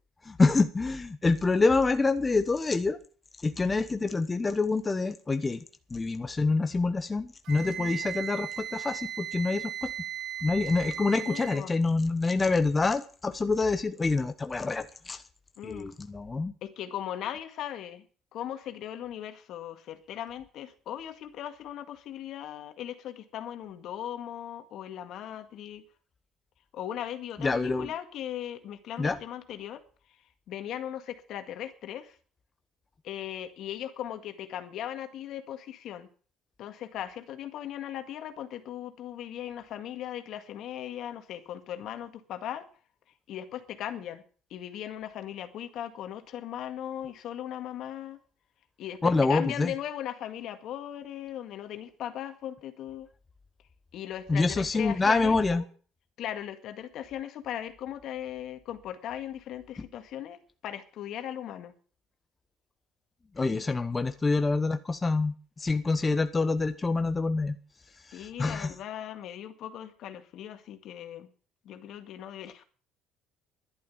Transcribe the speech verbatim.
El problema más grande de todo ello es que una vez que te plantees la pregunta de, ok, vivimos en una simulación, no te podéis sacar la respuesta fácil porque no hay respuesta. No hay, no, es como no hay cuchara, ¿cachai? No, no hay una verdad absoluta de decir, oye, no, esta weá es real. Mm. Eh, no. Es que como nadie sabe cómo se creó el universo certeramente, es obvio, siempre va a ser una posibilidad el hecho de que estamos en un domo o en la Matrix. O una vez vi otra ya, película pero... que, mezclando ¿Ya? el tema anterior, venían unos extraterrestres eh, y ellos como que te cambiaban a ti de posición. Entonces cada cierto tiempo venían a la Tierra y ponte tú, tú vivías en una familia de clase media, no sé, con tu hermano, tus papás, y después te cambian. Y vivían en una familia cuica con ocho hermanos y solo una mamá. Y después Hola, te cambian vos, ¿sí? de nuevo a una familia pobre, donde no tenís papás, ponte tú. Y los extraterrestres... Y eso sin nada de memoria. Claro, los extraterrestres hacían eso para ver cómo te comportabas en diferentes situaciones para estudiar al humano. Oye, eso era un buen estudio, la verdad, las cosas, sin considerar todos los derechos humanos de por medio. Sí, la verdad, me dio un poco de escalofrío, así que yo creo que no debería.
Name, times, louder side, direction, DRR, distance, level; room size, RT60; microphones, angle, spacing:
voice 1, 0.2-3.0 3.4-5.6 5.9-9.9 10.4-15.2 15.6-16.5 27.4-27.9 29.0-29.2 49.0-49.7 54.3-55.6 63.4-67.6 68.1-68.7, left 3 dB, 20° left, 9 dB, 1.0 m, -26 dB
Wind instrument woodwind instrument, 7.4-11.6, right 11 dB, 60° right, 2.6 m, -37 dB
voice 2, 7.6-8.0 11.2-11.8 15.6-15.9 16.6-18.0 18.3-25.8 26.7-29.8 30.5-32.2 33.0-36.1 36.6-42.6 43.3-44.2 44.5-48.2 48.8-53.1 53.9-55.6 56.2-61.7 63.5-63.6 68.1-71.3 71.7-72.6, left 11 dB, 65° left, 8 dB, 2.0 m, -38 dB
11.5 x 10.5 x 7.2 m, 0.41 s
supercardioid pair, 90°, 0 cm